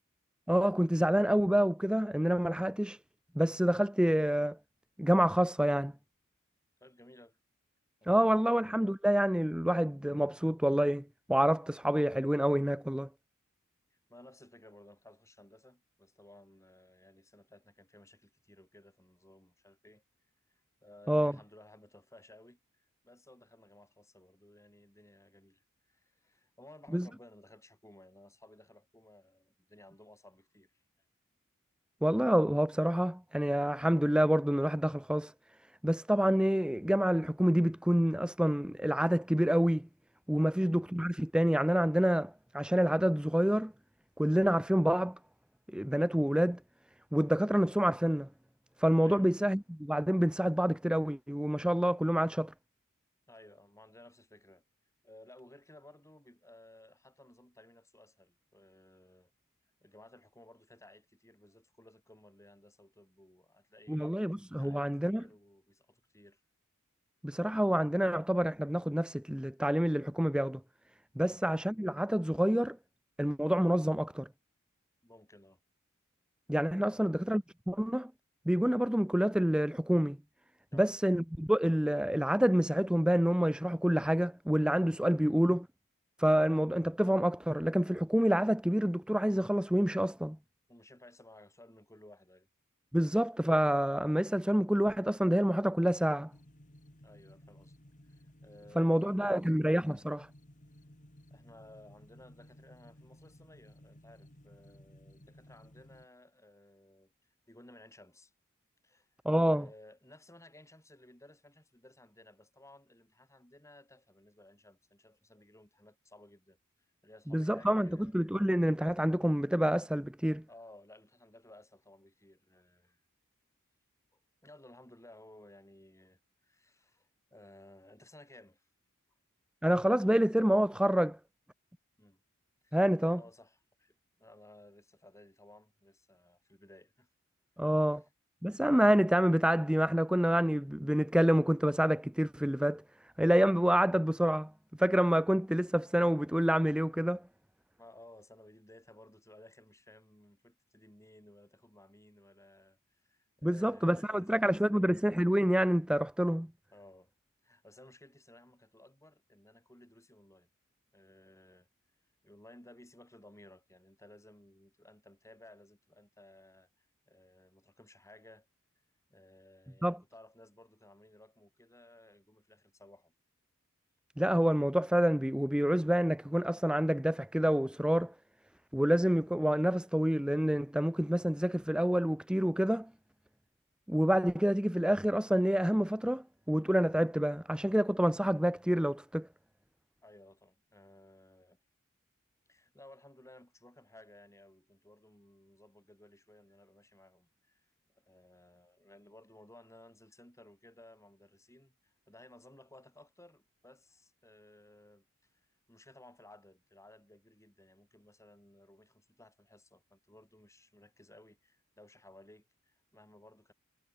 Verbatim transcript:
اه كنت زعلان قوي بقى وكده ان انا ما لحقتش، بس دخلت آه، جامعه خاصه يعني. طيب جميل أوي. اه والله والحمد لله، يعني الواحد مبسوط والله، وعرفت اصحابي حلوين قوي هناك والله. ما نفس الفكرة برضه، أنا كنت عايز أخش هندسة بس طبعا آه، يعني السنة بتاعتنا كان فيها مشاكل كتير وكده في النظام ومش عارف إيه. آه، يعني اه الحمد لله الواحد ما توفقش قوي. بس هو دخلنا جامعات خاصة برضه، يعني الدنيا جميلة. عموما أنا بحمد بز... ربنا إني ما دخلتش حكومة، يعني أنا أصحابي دخلوا حكومة الدنيا عندهم أصعب بكتير. والله هو بصراحه يعني الحمد لله برضو ان الواحد دخل خاص. بس طبعا ايه، الجامعه الحكومي دي بتكون اصلا العدد كبير قوي، ومفيش دكتور عارف التاني. يعني انا عندنا عشان العدد صغير كلنا عارفين بعض، بنات وولاد، والدكاتره نفسهم عارفيننا، فالموضوع أيوه بيسهل، وبعدين بنساعد بعض كتير قوي، وما شاء الله كلهم عيال شاطره. أيوه، ما عندنا نفس الفكرة. آه، لا وغير كده برضه بيبقى حتى النظام التعليمي نفسه أسهل. آه، الجامعات الحكومة برضه فيها تعقيد كتير، بالذات في كليات القمة اللي هي هندسة وطب، وهتلاقي والله بص هو تعقيد عندنا، كتير وبيسقطوا كتير. بصراحة هو عندنا يعتبر احنا بناخد نفس التعليم اللي الحكومة بياخده، بس عشان العدد صغير الموضوع منظم اكتر. ممكن اه. يعني احنا اصلا الدكاترة اللي بيشرحوا بيجوا لنا برضو من كليات ال- الحكومي، اه بس الموضوع ال- العدد مساعدهم بقى ان هم يشرحوا كل حاجة، واللي عنده سؤال بيقوله، فالموضوع انت بتفهم اكتر. لكن في الحكومي العدد كبير، الدكتور عايز يخلص ويمشي اصلا. ومش هينفع يسمع سؤال من كل واحد. ايوه بالظبط، فاما يسأل سؤال من كل واحد اصلا ده هي المحاضرة كلها ساعة، ايوه فاهم قصدك. آه فالموضوع ده كان مريحنا بصراحة. احنا عندنا الدكاترة، احنا في المصرية الصينية انت عارف. آه الدكاترة عندنا آه بيجوا لنا من عين شمس. اه آه نفس منهج عين شمس اللي بيتدرس في عين شمس بيتدرس عندنا، بس طبعا الامتحانات عندنا تافهة بالنسبة لعين شمس. عين شمس مثلا بيجي لهم امتحانات صعبة جدا، اللي هي اصحابي بالظبط. اه هناك. ما انت كنت بتقول لي ان الامتحانات عندكم بتبقى اسهل بكتير. اه لا الامتحانات عندنا بتبقى اسهل طبعا بكتير. آه يلا الحمد لله اهو يعني. آه انت في سنة كام؟ انا خلاص بقالي ترم اهو اتخرج، مم. هانت اهو. اه صح. انا لسه في اعدادي طبعا، لسه في البدايه. اه بس اهم هانت يا عم بتعدي، ما احنا كنا يعني ب- بنتكلم وكنت بساعدك كتير في اللي فات. الايام عدت بسرعه، فاكر لما كنت لسه في ثانوي وبتقول لي اعمل ايه وكده. ما اه ثانوي دي بدايتها برضو تبقى داخل مش فاهم المفروض تبتدي منين ولا تاخد مع مين ولا. بالظبط، بس انا اه, قلت لك على شويه مدرسين حلوين يعني انت رحت لهم. آه. بس انا مشكلتي في ثانويه عامه كانت الاكبر ان انا كل دروسي اونلاين. آه. الاونلاين ده بيسيبك لضميرك، يعني انت لازم تبقى انت متابع، لازم تبقى انت آه ما تراكمش حاجه. آه يعني بالظبط. كنت اعرف ناس برضو كانوا عاملين يراكموا وكده، جم في الاخر اتسوحوا. لا هو الموضوع فعلا بي... وبيعوز بقى انك يكون اصلا عندك دافع كده واصرار، ولازم يكون ونفس طويل، لان انت ممكن مثلا تذاكر في الاول وكتير وكده، وبعد كده تيجي في الاخر اصلا اللي هي اهم فتره وتقول انا تعبت بقى. عشان كده كنت بنصحك بقى كتير لو تفتكر. ايوه طبعا. آه لا والحمد لله انا ما كنتش براكم حاجه يعني قوي، كنت برضو مظبط جدولي شويه ان انا ابقى ماشي معاهم. آه لان برضو موضوع ان انا انزل سنتر وكده مع مدرسين، فده هينظم لك وقتك اكتر. بس آه المشكله طبعا في العدد، العدد بيبقى كبير جدا، يعني ممكن مثلا أربعمية خمسمية واحد في الحصه، فانت برضو مش مركز قوي، دوشه حواليك. مهما برضو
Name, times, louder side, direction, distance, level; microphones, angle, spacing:
voice 1, 0.5-3.0 3.3-4.6 5.0-5.9 8.1-13.1 21.1-21.3 26.9-27.1 32.0-35.3 35.8-39.9 40.3-43.7 44.2-45.2 45.7-46.6 47.1-48.3 48.8-52.5 63.9-65.2 67.2-70.6 71.2-72.8 73.2-74.3 76.5-78.1 78.5-80.2 80.7-85.6 86.2-90.4 92.9-96.3 98.8-100.3 109.2-109.7 117.3-120.4 129.6-131.2 132.7-133.2 137.6-138.0 138.4-142.8 143.2-144.5 144.8-147.2 153.4-156.5 169.8-170.0 174.2-178.1 178.7-182.9 183.9-189.3, equal, 5° right, 0.8 m, -28 dB
voice 2, 6.8-7.4 8.0-8.6 13.9-20.0 20.5-25.6 25.9-30.8 40.3-40.6 49.0-49.3 53.3-54.6 55.0-59.3 59.8-64.2 64.6-66.4 71.2-71.4 75.0-75.6 76.8-77.2 80.7-80.9 85.2-85.4 90.7-92.5 97.0-97.8 98.0-99.7 101.3-108.3 108.8-109.1 109.5-116.6 117.0-118.1 120.5-123.0 124.1-128.7 132.0-132.2 132.6-137.1 137.6-138.0 147.8-154.9 156.7-157.1 157.4-160.5 160.9-161.7 162.2-168.5 169.1-173.1 190.0-191.6 192.5-197.7 198.0-213.5, left 1 dB, 15° left, 7.5 m, -58 dB
sound 1, 96.3-106.1, equal, 35° left, 3.9 m, -57 dB
head